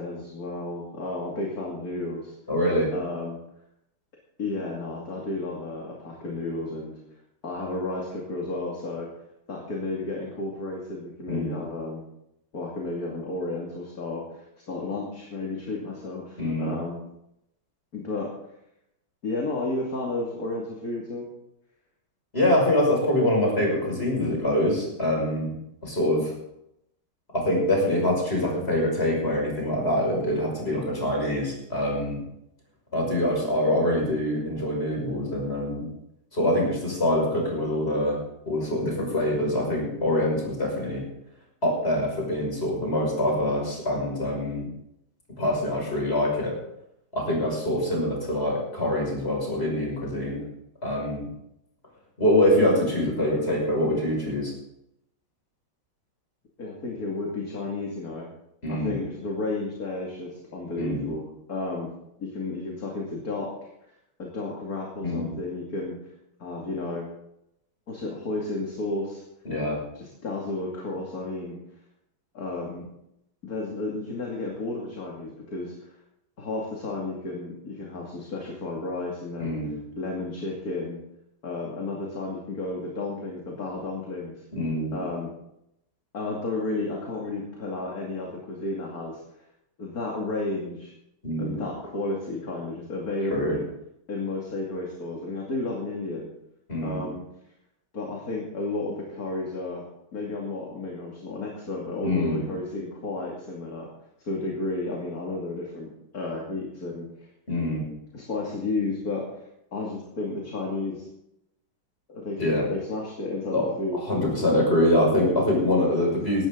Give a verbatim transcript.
as well. Oh, I'm a big fan of noodles. Oh, really? Um, yeah, no, I, I do love a, a pack of noodles, and I have a rice cooker as well, so that can maybe get incorporated. We can maybe Mm, have um, well, I can maybe have an Oriental style start lunch, maybe treat myself. mm. Um, but yeah, no, are you a fan of Oriental food at all? Yeah, I think that's, that's probably one of my favorite cuisines as it goes. Um, I sort of, I think definitely if I had to choose like a favorite takeaway or anything like that, it would, it would have to be like a Chinese. Um, I do, I, just, I, I really do enjoy noodles, and um, sort of I think just the style of cooking with all the all the sort of different flavors. I think Oriental is definitely up there for being sort of the most diverse, and um, personally, I just really like it. I think that's sort of similar to like curries as well, sort of Indian cuisine. Um, what, what if you had to choose a favorite takeaway? What would you choose? Yeah, I think it would be Chinese, you know. I Mm, think the range there is just mm, unbelievable. Um, you can you can tuck into duck, a duck wrap or mm. something. You can have, you know, what's it, hoisin sauce, Yeah. just dazzle across. I mean, um, there's uh, you can never get bored of a Chinese because half the time you can you can have some special fried rice and then Mm, lemon chicken. Um, another time you can go with the dumplings, the bao dumplings. mm. Um, I don't really, I can't really pull out any other cuisine that has that range and Mm, that quality kind of just available in true. in most takeaway stores. I mean, I do love an Indian, Mm, um, but I think a lot of the curries are maybe I'm not maybe I'm just not an expert, but a lot of the mm, curries seem quite similar to a degree. I mean, I know there are different uh, heats and mm. spices used, but I just think the Chinese they sm Yeah. they smashed it in terms of No, food. one hundred percent agree. I think I think one of the, the beauty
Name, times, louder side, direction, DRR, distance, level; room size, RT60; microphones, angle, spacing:
voice 1, 0.0-2.3 2.9-3.4 4.4-7.0 7.4-9.1 9.5-12.0 12.5-17.0 17.9-18.3 19.2-21.3 56.6-58.3 58.7-61.9 62.2-63.7 64.2-65.9 66.4-67.1 67.9-69.2 69.9-71.6 72.3-72.9 73.4-75.9 76.4-79.6 80.0-81.0 81.4-84.4 84.9-85.3 86.1-89.2 89.8-90.9 91.4-93.7 94.1-96.3 96.8-97.2 97.9-99.8 100.1-103.9 104.2-107.3 108.1-109.4 109.7-111.1 112.1-114.0, left 2 dB, 45° left, -2 dB, 2.9 m, -32 dB
voice 2, 2.5-2.9 11.3-11.5 16.4-16.7 22.3-25.5 25.8-26.3 27.3-32.2 32.9-35.9 36.3-38.2 38.5-41.1 41.6-44.7 45.4-46.5 47.1-50.4 50.8-51.3 52.2-54.5 58.6-59.0 60.8-61.1 65.0-65.3 69.4-69.8 79.4-79.8 84.5-85.0 91.2-91.6 93.3-93.6 96.7-97.0 102.0-102.4 107.5-107.9 112.4-112.7 113.5-113.7 113.9-116.5, left 1 dB, 30° left, -1 dB, 6.1 m, -24 dB
18.5 x 13.0 x 3.9 m, 0.81 s
omnidirectional pair, 2.3 m